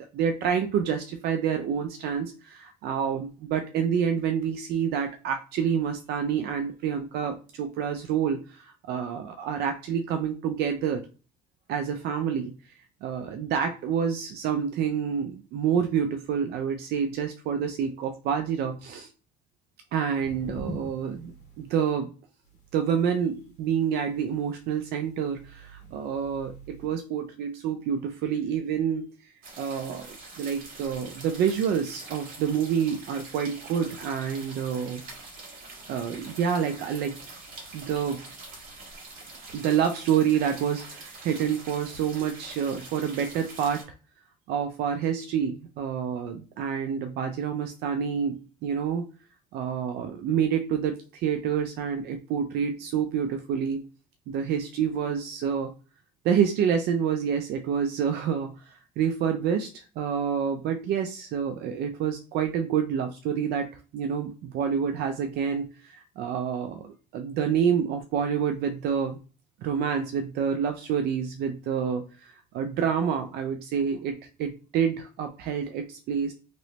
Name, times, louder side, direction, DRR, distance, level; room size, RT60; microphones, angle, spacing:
voice 1, 0.0-11.0 11.7-12.5 13.0-19.1 19.9-22.1 22.7-35.0 35.9-37.2 37.7-38.2 39.5-43.8 44.5-49.1 49.5-53.8 54.3-55.7 56.2-59.7 60.0-69.2 69.6-76.3, right 7 dB, 75° right, 6 dB, 0.5 m, -28 dB
sound 1, 20.2-21.9 22.4-26.9, equal, 45° left, 1.6 m, -45 dB
sound 2, 29.4-43.8, right 3 dB, 55° right, 1.6 m, -45 dB
3.0 x 3.0 x 2.9 m, 0.35 s
cardioid pair, 110°, 17 cm